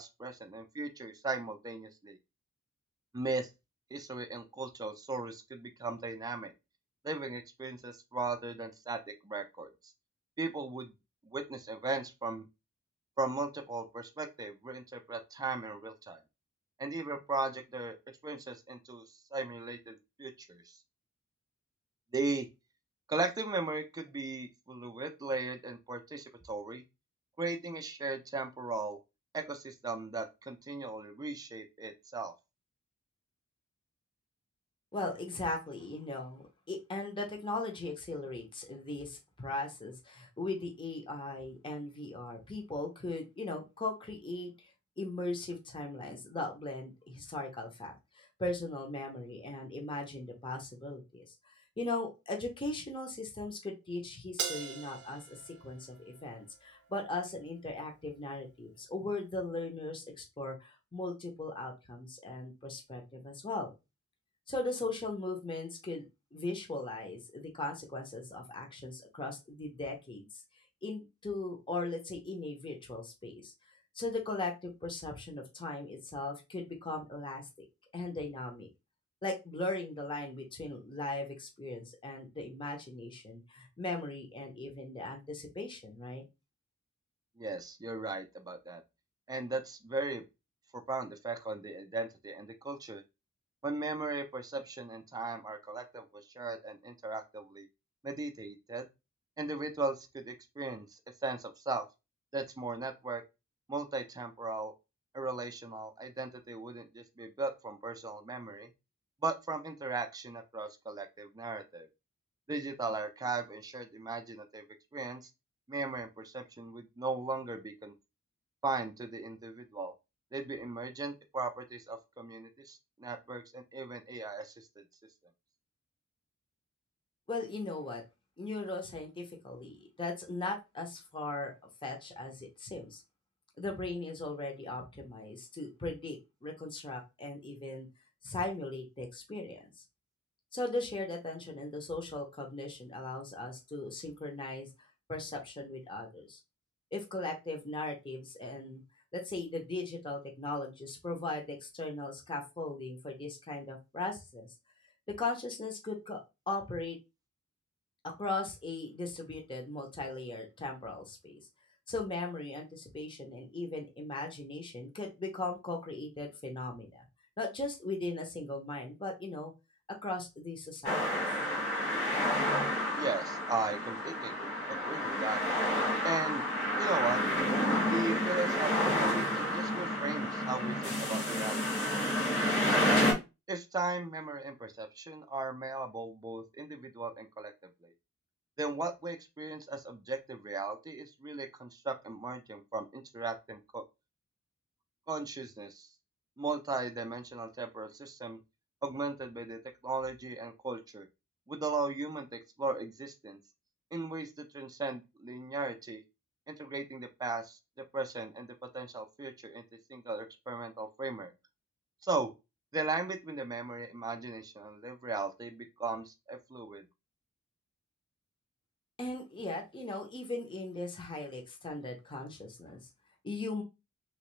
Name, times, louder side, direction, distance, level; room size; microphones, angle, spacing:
voice 1, 0.0-2.2 3.1-3.5 3.9-6.5 7.0-9.7 10.4-10.9 11.3-12.4 13.2-16.2 16.8-18.0 18.2-19.0 19.3-20.8 22.1-22.5 23.1-26.8 27.4-29.0 29.3-32.3 87.4-88.8 89.3-90.2 90.7-93.0 93.6-97.7 98.0-98.9 99.4-101.8 102.3-103.2 103.7-104.7 105.1-108.7 109.2-111.9 112.5-114.6 114.9-115.2 115.7-117.9 118.6-119.9 120.3-124.7 173.0-175.4 176.0-176.4 176.8-177.2 177.9-182.1 183.5-187.5 187.8-187.9 188.6-193.8 195.1-195.9 196.4-198.4 198.8-201.1 201.5-203.4 203.9-206.0 206.5-207.6 207.9-209.6 209.9-211.3 212.0-212.3 212.7-216.9, right 3 dB, 15° right, 0.4 m, -37 dB
voice 2, 34.9-44.5 45.0-63.7 64.5-66.1 66.3-70.3 70.8-73.5 73.9-77.5 77.9-78.7 79.2-86.2 127.3-128.0 128.4-131.5 131.8-133.0 133.6-136.2 136.4-137.9 138.2-139.8 140.5-144.7 145.1-146.4 146.9-148.8 149.1-154.5 155.2-156.2 156.5-157.0 158.0-161.4 161.9-167.0 167.4-169.5 170.0-171.2 219.0-222.9 223.2-223.6, left 2 dB, 25° left, 0.7 m, -39 dB
Crash cymbal, 54.4-56.9, right 7 dB, 50° right, 0.8 m, -41 dB
sound 1, 170.8-183.1, left 1 dB, 50° left, 1.7 m, -30 dB
3.1 x 3.0 x 3.0 m
head